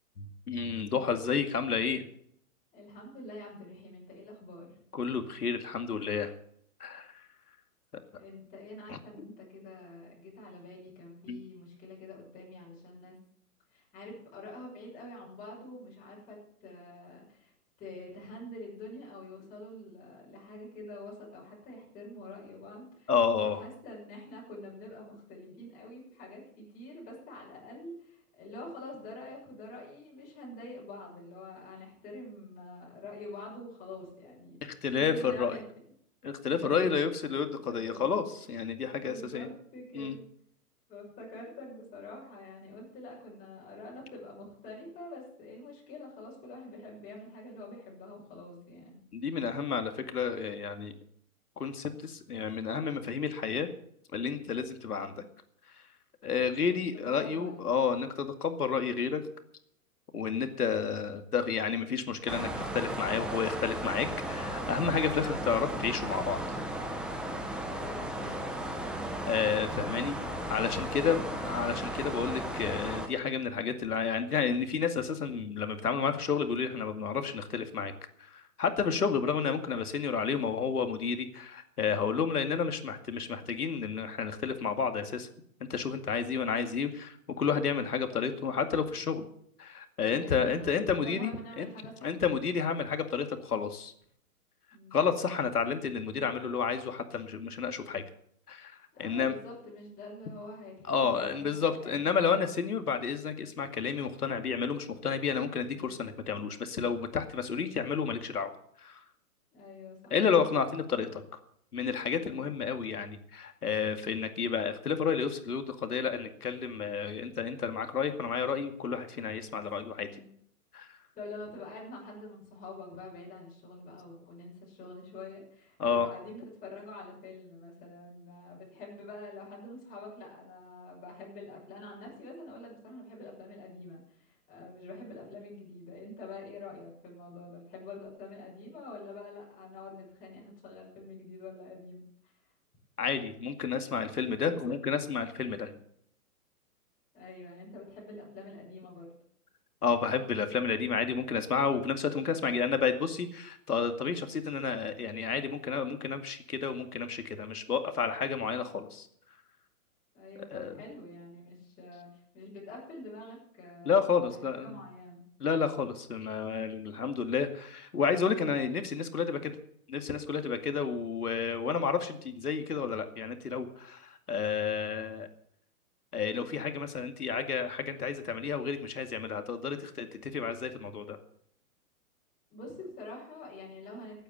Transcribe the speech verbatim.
إمم، ضحى إزيِك عاملة إيه؟ الحمد لله يا عبد الرحيم، انت ايه الاخبار؟ كله بخير الحمد لله. انت ايه، انا عارفه ان انت كده جيت على بالي. كان إمم، في مشكله كده قدامي علشان ناس عارف ارائها بعيد قوي عن بعض، ومش عارفه ت... ت... تهندل الدنيا او يوصلوا ل... لحاجه كده وسط، او حتى يحترموا راي بعض. آه، آه، فحاسه ان احنا كنا بنبقى مختلفين قوي في حاجات كتير، بس على الاقل اللي هو خلاص ده رايك وده رايي، مش هنضايق بعض، اللي هو هنحترم آه، راي بعض وخلاص يعني. اختلاف بإذن الرأي، الله. اختلاف الرأي لا يفسد للوِدّ قضية، خلاص يعني دي حاجة أساسية. بالظبط إمم، كده. فافتكرتك بصراحة، يعني قلت لا، كنا آرائنا بتبقى مختلفة، بس ايه المشكلة؟ خلاص كل واحد بيحب بيعمل الحاجة اللي هو بيحبها وخلاص يعني. دي من أهم على فكرة آآ يعني concepts يعني من أهم مفاهيم الحياة اللي أنت لازم تبقى عندك. آآ غيري رأيه بجد. آه، إنك تتقبّل رأي غيرك وإن أنت ت يعني ما فيش مشكلة إنك تختلف معاه وهو يختلف معاك، أهم حاجة في الآخر تعرفوا تعيشوا مع بعض. آآ فاهماني؟ علشان كده علشان كده باقول لِك دي حاجة من الحاجات اللي يعني يعني في ناس أساسًا لمّا بيتعاملوا معايا في الشغل بيقولوا لي: "إحنا ما بنعرفش نختلف معاك." حتى في الشغل بالرغم إن أنا ممكن أبقى senior عليهم أو هو مديري، آآ هاقول لهم: "لإننا مش محت مش محتاجين إن إحنا نختلف مع بعض أساسًا، أنت شوف أنت عايز إيه وأنا عايز إيه وكل واحد يعمل حاجة بطريقته." حتى لو في الشغل، آآ أنت أنت أنت بالظبط، المهم مديري نعمل أنت حاجة أنت صح. مديري هاعمل حاجة بطريقتك وخلاص. مم. غلط صح أنا اتعلمت إن المدير أعمل له اللي هو عايزه حتى مش مش هاناقشه في حاجة. اه إنما بالظبط، مش ده اللي هو هيتحاسب آه، عليه في بالضبط، إنما الآخر. لو أنا senior بعد إذنك اسمع كلامي مقتنع بيه اعمله، مش مقتنع بيه أنا ممكن أدّيك فرصة إنك ما تعملوش، بس لو من تحت مسؤوليتي اعمله وما لكش دعوة، ايوه إلا صح. لو أقنعتني بطريقتك. من الحاجات المهمة أوي يعني آآ، في إنك يبقى اختلاف الرأي لا يفسد للوِدّ قضية، لأ نتكلم آه، أنت أنت معاك رأيك وأنا معايا رأيي وكل واحد فينا هيسمع لرأيه عادي. طب لما تبقى قاعد مع حد من صحابك بقى بعيد عن الشغل بقى، ون- وننسى الشغل شوية، تبقوا آه، قاعدين بتتفرجوا على فيلم مثلا، بتحب بقى لو حد من صحابك، لا انا بحب الافلام، أنا عن نفسي مثلا اقول لك بصراحة انا بحب الافلام القديمة، آه، مش بحب الافلام الجديدة. انت بقى ايه رأيك في الموضوع ده؟ بتحب برضه الافلام القديمة، ولا بقى لا هنقعد نتخانق هنشغل فيلم جديد ولا قديم؟ عادي ممكن أسمع الفيلم ده وممكن أسمع الفيلم ده. ايوه، يعني انت بتحب الافلام القديمة برضه. آه، باحب الأفلام القديمة عادي ممكن أسمعها، وفي نفس الوقت ممكن أسمع جديد، أنا بقيت بُصّي ط طبيعة شخصيتي إن أنا يعني عادي ممكن أ ممكن أمشي كده وممكن أمشي كده، مش باوقّف على حاجة معيّنة خالص. ايوه طب آآ حلو، يعني مش مش بتقفل دماغك لا آه، خالص، على حاجة لأ، معينة. لا، لا خالص، ما الحمد لله. وعايز أقول لِك أنا نِفْسي الناس كلّها تبقى كده، نِفْسي الناس كلّها تبقى كده و وأنا ما أعرفش أنتِ زيي كده والّا لأ، يعني أنتِ لو آآ آآ لو في حاجة مثلًا أنتِ حاجة حاجة أنتِ عايزة تعمليها وغيرِك مش عايز يعملها، هتقدري تخت تتفقي معاه إزاي في الموضوع ده؟ بص بصراحة، يعني لو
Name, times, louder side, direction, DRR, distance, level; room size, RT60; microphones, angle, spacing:
voice 1, 0.2-2.1 4.9-6.4 6.8-7.2 8.9-9.0 11.3-11.4 23.1-23.6 34.6-35.6 36.2-38.2 38.5-39.5 39.9-40.2 49.1-50.9 51.6-53.7 54.1-55.2 56.2-59.3 60.1-66.6 69.3-70.2 70.5-77.9 78.2-85.3 85.7-89.3 89.6-91.3 91.6-91.7 92.0-93.9 94.9-98.0 98.5-99.3 100.9-108.5 108.8-109.0 110.1-111.2 111.7-120.1 120.7-121.0 125.8-126.1 143.0-145.8 149.8-159.1 160.5-160.8 163.8-164.8 165.4-169.6 169.9-175.3 176.1-181.2, left 6 dB, 85° left, 7 dB, 2.3 m, -31 dB
voice 2, 2.7-4.8 8.1-13.2 13.7-17.5 17.8-23.1 23.4-34.6 34.9-35.6 36.6-38.0 39.0-40.2 40.9-49.4 55.1-55.2 56.6-56.8 57.2-57.6 67.6-68.4 70.9-71.4 88.1-88.2 90.1-92.2 94.7-95.0 98.9-102.2 109.5-110.1 112.2-112.5 120.0-120.3 121.1-142.3 147.1-149.1 160.1-165.2 182.5-184.2, left 2 dB, 20° left, -5 dB, 6.5 m, -46 dB
sound 1, 62.3-73.1, right 1 dB, ahead, 1.1 m, -35 dB
16.0 x 9.1 x 6.9 m, 0.68 s
hypercardioid pair, 145°, 45 cm